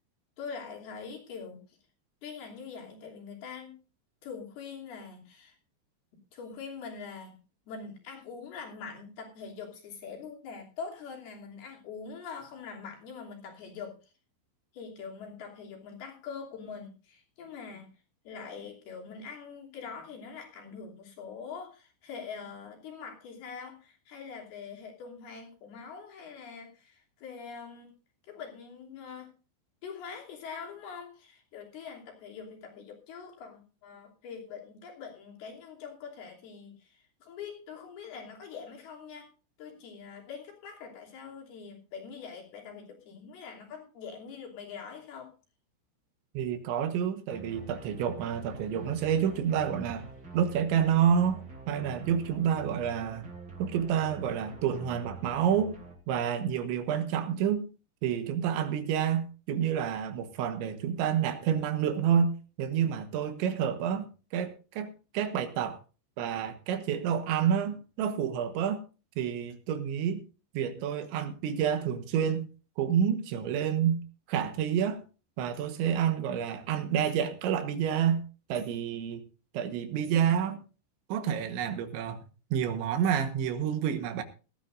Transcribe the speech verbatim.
Tôi lại thấy kiểu tuy là như vậy, tại vì người ta thường khuyên là thường khuyên mình là mình ăn uống lành mạnh, tập thể dục thì sẽ luôn là tốt hơn là mình ăn uống ờ, không lành mạnh nhưng mà mình tập thể dục, thì kiểu mình tập thể dục mình tăng cơ của mình, nhưng mà lại kiểu mình ăn cái đó thì nó lại ảnh hưởng một số hệ ờ, tim mạch thì sao, hay là về hệ tuần hoàn của máu, hay là về ừm, cái bệnh ờ, tiêu hóa thì sao, đúng không? Đầu tiên tập thể dục thì tập thể dục, chứ còn ờ, về bệnh các bệnh cá nhân trong cơ thể thì không biết, tôi không biết là nó có giảm hay không nha. Tôi chỉ ờ, đang thắc mắc là tại sao thì bệnh như vậy, bạn tập thể dục thì không biết là nó có giảm đi được mấy cái đó hay không. Thì có chứ, tại vì tập thể dục mà tập thể dục nó sẽ giúp chúng ta gọi là đốt cháy calo, hay là giúp chúng ta gọi là giúp chúng ta gọi là tuần hoàn mạch máu, và nhiều điều quan trọng chứ. Thì chúng ta ăn pizza giống như là một phần để chúng ta nạp thêm năng lượng thôi. Nếu như mà tôi kết hợp á các các các bài tập và các chế độ ăn á nó phù hợp á, thì tôi nghĩ việc tôi ăn pizza thường xuyên cũng trở lên khả thi á. Và tôi sẽ ăn gọi là ăn đa dạng các loại pizza, tại vì tại vì pizza á, có thể làm được ờ, nhiều món mà nhiều hương vị mà bạn.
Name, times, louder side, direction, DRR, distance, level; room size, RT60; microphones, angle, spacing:
voice 1, 0.4-1.8 2.2-3.8 4.2-5.6 6.3-7.4 7.7-14.1 14.7-27.9 28.2-29.3 29.8-39.3 39.6-45.3, left 6 dB, 60° left, 0 dB, 4.8 m, -44 dB
voice 2, 46.4-50.1 50.3-53.3 53.6-55.8 56.1-57.7 58.0-65.8 66.2-68.8 69.2-70.2 70.5-72.5 72.8-74.0 74.3-75.0 75.4-78.2 78.5-79.2 79.5-80.6 81.1-82.2 82.5-84.2, right 8 dB, 85° right, 9 dB, 3.6 m, -29 dB
sound 1, 47.3-55.9, right 4 dB, 25° right, 2.7 m, -47 dB
18.5 x 13.5 x 2.5 m, 0.34 s
omnidirectional pair, 5.1 m